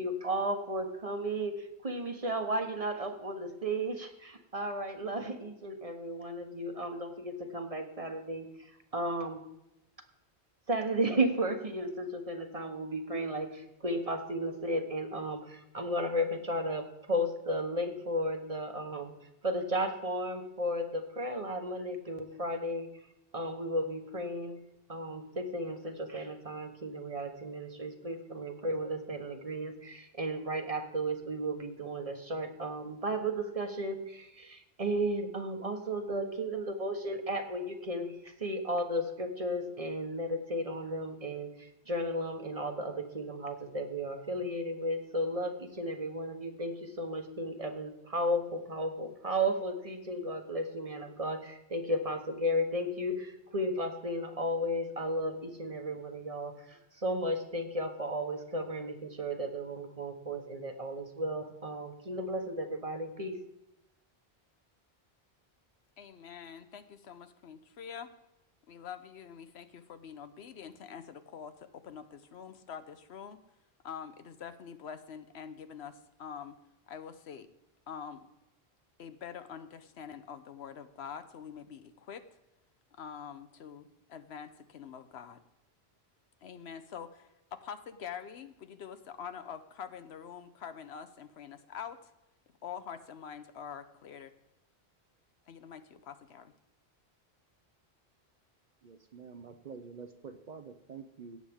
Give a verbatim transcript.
you all for coming. Queen Michelle, why you not up on the stage? All right, love each and every one of you. Um, don't forget to come back Saturday. Um, Saturday, four p m Central Standard Time, we'll be praying like Queen Faustina said, and um, I'm gonna hurry up and try to post the link for the um for the jot form for the prayer line Monday through Friday. Um, we will be praying um six a m Central Standard Time, Kingdom Reality Ministries. Please come and pray with us, stand in agreement, and right afterwards we will be doing a short um Bible discussion. And um, also the Kingdom Devotion app where you can see all the scriptures and meditate on them and journal them and all the other Kingdom houses that we are affiliated with. So love each and every one of you. Thank you so much, King Evans. Powerful, powerful, powerful teaching. God bless you, man of God. Thank you, Apostle Gary. Thank you, Queen Faustina. Always, I love each and every one of y'all so much. Thank y'all for always covering, making sure that the room is going forth and that all is well. Um, Kingdom blessings, everybody. Peace. Amen. Thank you so much, Queen Tria. We love you and we thank you for being obedient to answer the call to open up this room, start this room. Um, it is definitely blessing and giving us, um, I will say, um, a better understanding of the Word of God so we may be equipped um, to advance the kingdom of God. Amen. So, Apostle Gary, would you do us the honor of covering the room, covering us, and praying us out? If all hearts and minds are cleared. I yield the mic to you, Apostle Gary. Yes, ma'am. My pleasure. Let's pray. Father, thank you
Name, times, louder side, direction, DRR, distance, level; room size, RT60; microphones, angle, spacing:
voice 1, 0.0-8.5 8.9-9.4 10.7-19.1 19.4-23.0 23.3-24.6 24.9-63.4, right 1 dB, 35° right, 6 dB, 1.1 m, -34 dB
voice 2, 66.0-68.1 68.7-73.4 73.8-76.5 76.9-77.5 77.9-78.2 79.0-82.2 83.0-85.4 86.4-92.1 92.6-94.3 95.5-96.5, left 7 dB, 75° left, 10 dB, 1.0 m, -45 dB
voice 3, 98.8-101.4, right 5 dB, 50° right, 7 dB, 0.7 m, -47 dB
17.5 x 7.3 x 3.6 m, 0.89 s
omnidirectional pair, 1.1 m